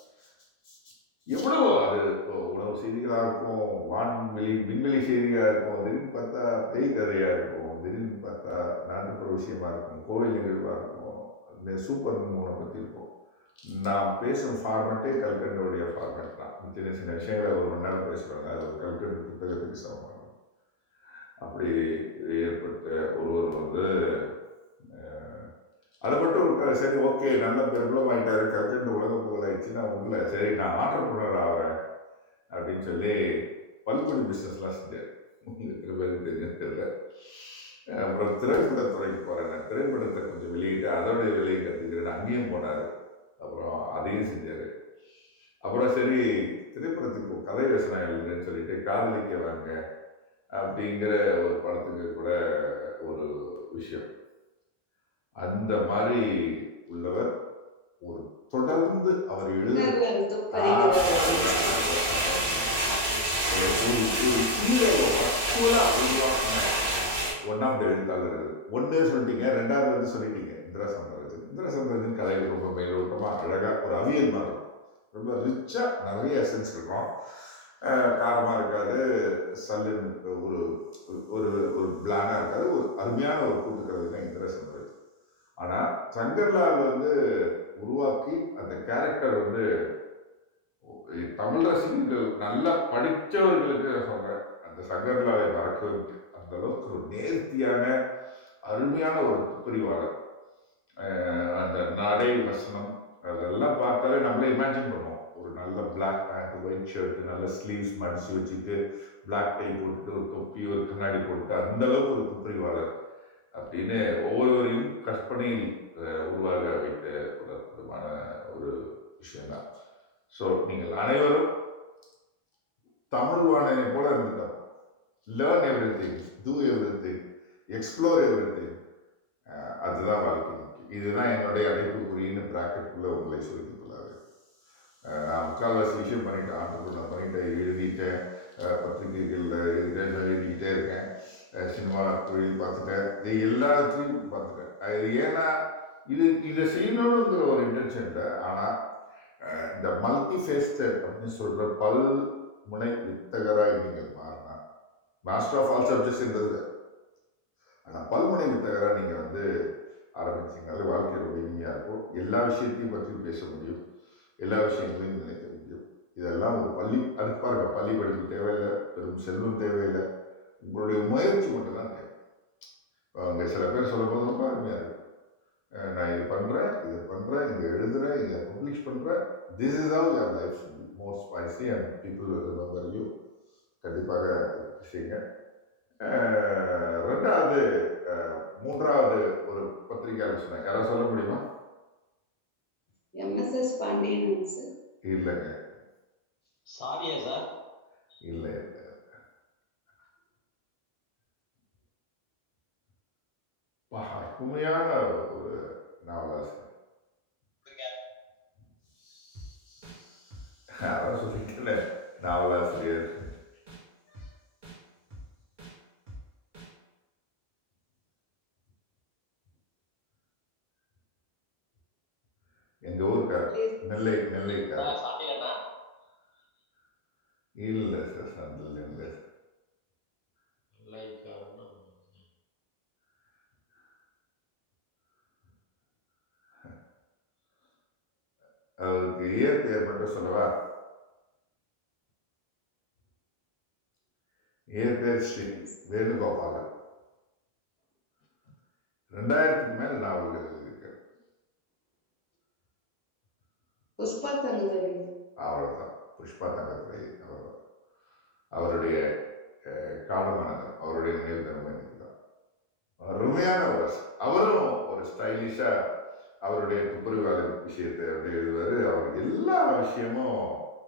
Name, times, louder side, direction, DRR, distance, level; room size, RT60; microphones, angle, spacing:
voice 1, 1.3-13.0 13.6-20.2 21.0-21.2 21.5-24.3 24.9-25.5 26.0-31.7 32.5-33.5 33.9-35.0 35.4-36.9 37.2-42.9 43.4-44.7 45.6-49.8 50.5-54.0 55.3-57.3 58.0-58.2 58.5-59.9 60.5-62.7 63.0-66.7 67.4-74.5 75.1-80.8 81.1-84.8 85.6-89.9 90.8-94.4 94.6-98.0 98.3-100.1 101.0-102.9 103.2-112.9 113.5-115.7 115.9-118.9 119.2-119.6 120.3-121.5 123.1-124.5 125.3-127.2 127.7-128.8 129.5-134.2 135.0-145.6 146.1-148.8 149.2-152.3 152.7-154.6 155.2-156.6 157.8-159.7 160.1-163.8 164.4-165.8 166.2-170.1 170.6-172.0 173.1-174.9 175.7-179.2 179.5-183.0 183.8-185.2 186.0-191.4 195.0-195.6 198.2-198.6 203.9-205.7 206.0-206.5 210.7-211.8 212.2-213.3 222.8-223.5 223.8-224.9 227.5-229.1 236.6-236.7 238.8-240.6 244.7-246.6 249.1-250.9 255.4-255.9 256.2-257.4 258.5-259.1 259.6-261.9 263.0-265.9 266.4-270.6, left 3 dB, 65° left, -2 dB, 0.7 m, -28 dB
voice 2, 59.6-61.7 193.1-194.7 223.5-223.7 224.0-224.1 254.0-255.1, left 1 dB, 15° left, -5 dB, 0.5 m, -28 dB
sound 1, 60.9-67.3, right 1 dB, 85° right, 1.2 m, -28 dB
voice 3, 196.7-197.5 198.1-198.2 207.7-207.9 209.0-210.3 214.2-214.3 224.8-225.6 230.8-231.8 245.2-245.4, left 3 dB, 85° left, -1 dB, 1.0 m, -37 dB
sound 2, 209.3-209.5 209.8-210.0 210.3-210.4 210.8-210.9 211.3-211.4 211.7-211.9 212.2-212.4 212.7-212.8 213.2-213.3 213.7-213.8 214.1-214.3 214.6-214.8 215.1-215.2 215.6-215.7 216.1-216.2 216.5-216.7, equal, 55° right, 1.0 m, -44 dB
2.8 x 2.2 x 3.3 m, 1.1 s
omnidirectional pair, 1.0 m